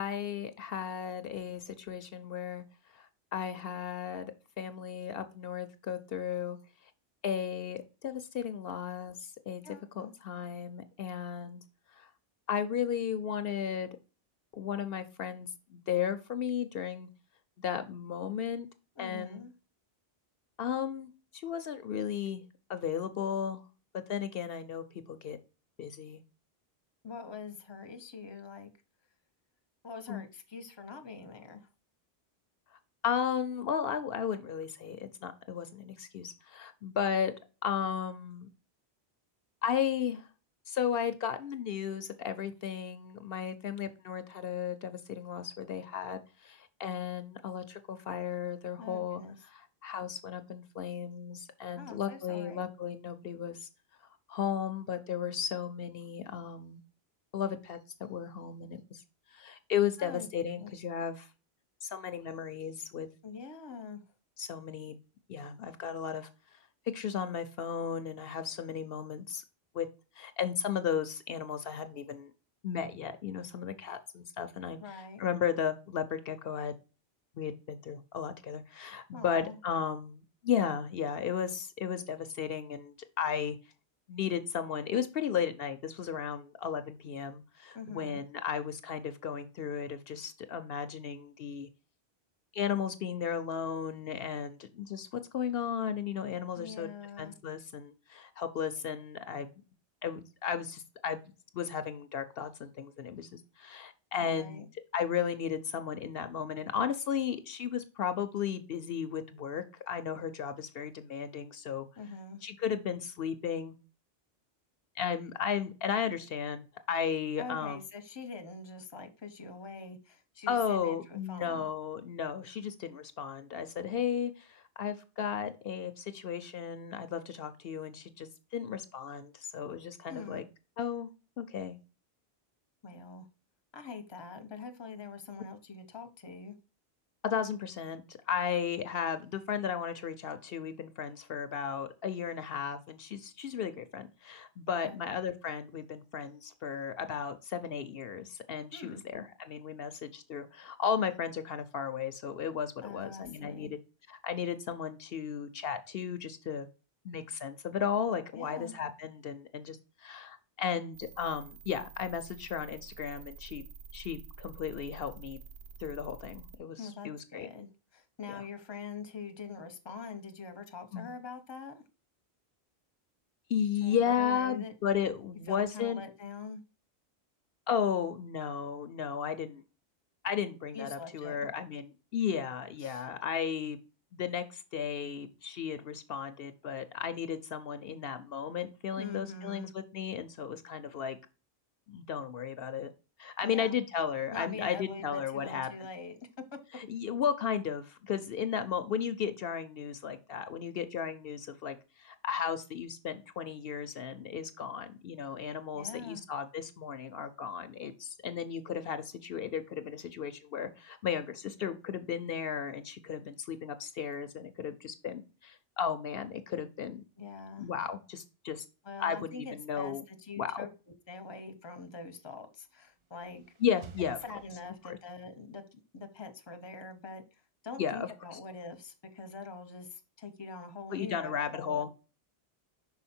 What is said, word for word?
I had a situation where I had family up north go through a devastating loss, a Yeah. difficult time, and I really wanted one of my friends there for me during that moment, and Mhm. um, she wasn't really available, but then again, I know people get busy. What was her issue? Like, what was her excuse for not being there? Um, well, I w I wouldn't really say it's not it wasn't an excuse, but, um, I so I had gotten the news of everything. My family up north had a devastating loss where they had an electrical fire. Their Oh, whole goodness. house went up in flames, Oh, and I'm so luckily sorry. luckily, nobody was home, but there were so many, um, beloved pets that were home, and it was it was Oh, devastating because goodness. you have so many memories with Yeah. so many yeah, I've got a lot of pictures on my phone, and I have so many moments with and some of those animals I hadn't even met yet, you know, some of the cats and stuff, and I Right. remember the leopard gecko I had we had been through a lot together. But, Oh. um, yeah, yeah, it was it was devastating, and I needed someone it was pretty late at night, this was around eleven p m Mhm. when I was kind of going through it of just imagining the animals being there alone and just what's going on, and, you know, animals are so Yeah. defenseless and helpless, and I I was I was just I was having dark thoughts and things, and it was just Right. and I really needed someone in that moment, and honestly, she was probably busy with work. I know her job is very demanding, so Mhm. she could have been sleeping, and I'm and I understand. I, Okay, um so she didn't just like push you away. She just didn't Oh, answer the phone. no, no, she just didn't respond. I said, "Hey, I've got a situation. I'd love to talk to you," and she just didn't respond, so it was just kind of Hmm. like, "Oh, okay." Well, I hate that, but hopefully there was someone else you could talk to. one thousand percent. I have the friend that I wanted to reach out to, we've been friends for about a year and a half, and she's she's a really great friend. But my Okay. other friend, we've been friends for about seven, eight years, and she was Hmm. there. I mean, we messaged through all of my friends are kind of far away, so it was what it Oh, was. I I mean, I see. needed I needed someone to chat to just to make sense of it all, like why this Yeah. happened and and just and, um, yeah, I messaged her on Instagram, and she she completely helped me through the whole thing. It Well, was it was that's great. good. Now, Yeah. your friend who didn't respond, did you ever talk to Mhm. her about that and let her Yeah, know that but it you felt kind of wasn't let down? Oh, no, no, I didn't I didn't bring You that just up to left it. her. I mean yeah, yeah, I the next day, she had responded, but I needed someone in that moment feeling those feelings Mhm. with me, and so it was kind of like, "Don't worry about it." I mean, I Yeah. did tell her. Not I'm being I did ugly, tell but her too what little, too happened. late. Y well, kind of, because in that moment, when you get jarring news like that, when you get jarring news of, like, a house that you spent twenty years in is gone, you know, animals that you Yeah. saw this morning are gone, it's and then you could have had a situa there could have been a situation where my younger sister could have been there, and she could have been sleeping upstairs, and it could have just been oh, man, it could have been Yeah. wow, just just Well, I I wouldn't think even it's best know that you wow. totally stay away from those thoughts. Like, Yeah, yeah, it's of sad course, enough of that course. the the the pets were there, but don't Yeah, think of about course. what ifs because that'll just take you down a whole Put you new down a rabbit rabbit hole. hole.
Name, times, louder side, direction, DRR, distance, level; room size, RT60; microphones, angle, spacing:
voice 1, 0.0-2.6 2.9-6.6 7.2-11.6 11.9-12.1 12.5-13.9 14.5-17.1 17.6-18.7 19.0-19.4 20.6-22.4 22.7-23.6 24.1-25.4 25.8-26.2 30.1-30.2 33.0-37.3 37.6-38.5 39.6-40.3 40.7-53.7 54.3-56.8 57.3-59.0 59.3-61.3 61.8-63.1 64.4-65.0 65.3-66.3 66.9-69.4 69.7-69.9 70.2-72.3 72.6-76.7 77.4-83.6 84.1-91.7 92.5-96.9 97.2-99.5 100.0-101.2 101.5-104.7 104.9-111.9 112.4-113.8 115.0-117.8 120.5-130.4 130.8-131.1 131.4-131.8 137.2-153.8 154.1-156.7 157.0-163.6 163.9-165.4 165.8-167.5 168.3-168.4 170.9-171.1 173.5-176.0 177.7-179.6 180.2-183.8 184.1-191.2 191.9-192.9 193.2-195.7 196.7-217.0 217.6-218.6 219.0-220.0 220.4-220.7 223.6-224.2 224.8-225.0 227.8-228.4 230.9-231.9, left 8 dB, 70° left, 10 dB, 0.8 m, -35 dB
voice 2, 9.6-10.1 19.0-19.5 27.0-28.7 29.8-31.7 48.8-49.4 51.8-52.7 60.0-60.3 60.6-60.7 63.2-64.0 74.8-75.3 79.1-79.6 87.7-88.2 96.6-97.3 104.2-104.7 112.0-112.4 117.4-121.6 130.1-130.4 132.8-133.3 133.7-136.6 144.8-145.0 148.7-149.0 152.8-153.7 158.3-158.7 166.8-171.8 173.8-174.7 175.5-176.6 180.7-181.4 182.8-183.1 189.0-189.7 193.4-193.7 194.3-196.2 196.5-196.6 205.7-206.2 217.2-217.7 218.8-220.7 221.1-223.4 224.2-227.2 227.6-231.9, left 5 dB, 30° left, 7 dB, 0.7 m, -44 dB
sound 1, 160.9-166.6, right 5 dB, 70° right, 0.8 m, -50 dB
sound 2, 222.8-225.2, right 6 dB, 40° right, 0.5 m, -54 dB
5.7 x 4.2 x 4.2 m, 0.32 s
omnidirectional pair, 1.0 m